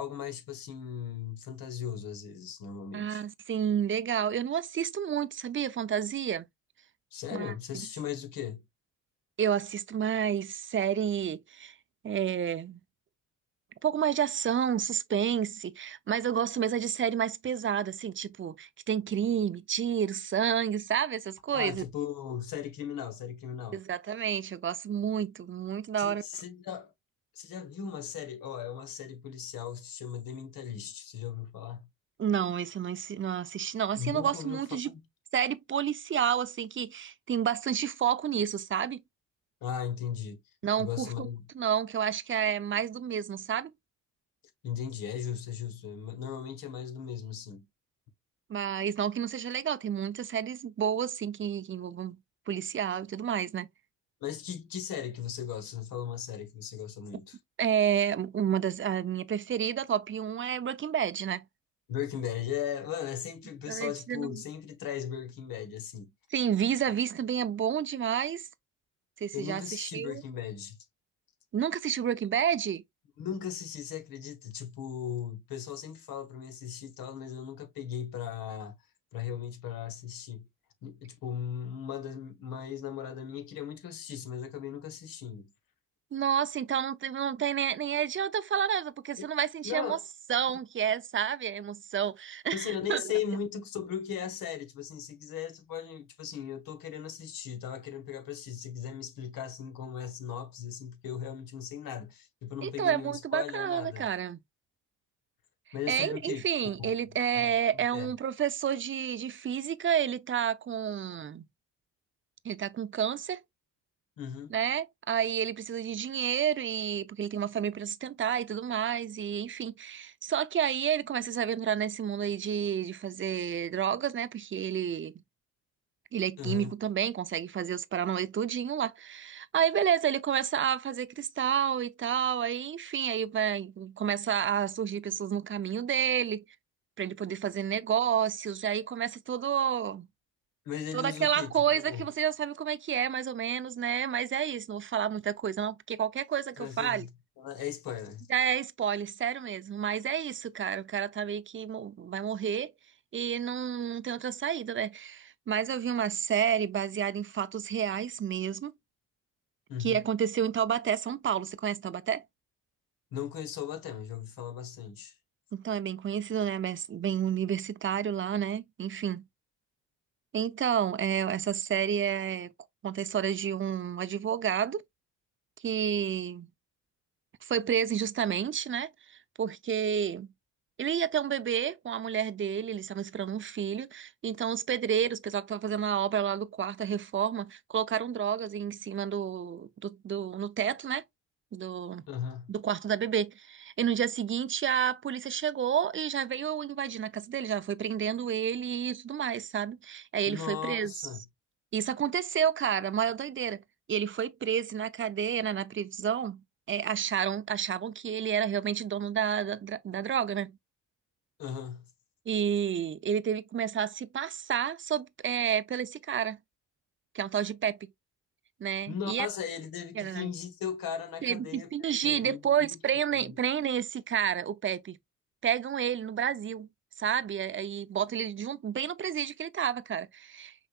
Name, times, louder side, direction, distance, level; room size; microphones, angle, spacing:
voice 1, 0.0-3.2 7.1-8.6 21.5-23.8 26.0-26.9 27.3-31.9 33.9-34.6 39.6-40.4 40.8-41.5 44.6-47.7 54.2-57.4 61.9-66.1 66.9-67.0 69.3-70.8 73.2-78.7 79.1-80.5 80.8-85.5 89.6-90.0 92.5-104.1 105.7-107.5 107.9-108.1 114.2-114.5 126.4-126.7 140.6-142.0 146.6-147.1 147.4-148.3 159.7-160.0 163.1-165.1 192.1-192.5 200.3-201.2 211.4-211.8 218.9-222.8 223.1-223.4, left 9 dB, 70° left, 1.4 m, -37 dB
voice 2, 2.9-6.4 7.3-7.5 9.4-11.7 12.0-12.8 13.8-21.8 23.7-26.2 32.2-34.9 35.3-39.0 40.6-41.3 41.5-43.7 48.5-52.2 52.5-53.7 57.6-61.4 63.7-64.4 66.3-68.5 69.2-70.2 71.5-72.8 86.1-90.0 90.3-93.1 102.6-104.4 105.9-111.5 112.4-113.4 114.5-125.2 126.1-136.4 137.0-140.1 140.9-147.1 148.3-152.7 153.1-158.7 159.8-162.2 165.5-169.2 170.3-172.5 172.8-174.8 175.6-176.5 177.4-178.9 179.4-180.3 180.8-191.0 191.5-192.0 192.5-201.1 201.7-203.6 203.9-206.4 206.7-210.5 212.3-216.4 217.1-217.9 218.6-219.3 220.0-220.3 221.2-225.0 225.4-226.7 227.0-230.5, right 9 dB, 35° right, 0.6 m, -30 dB
5.7 x 3.4 x 2.3 m
supercardioid pair, 60°, 35 cm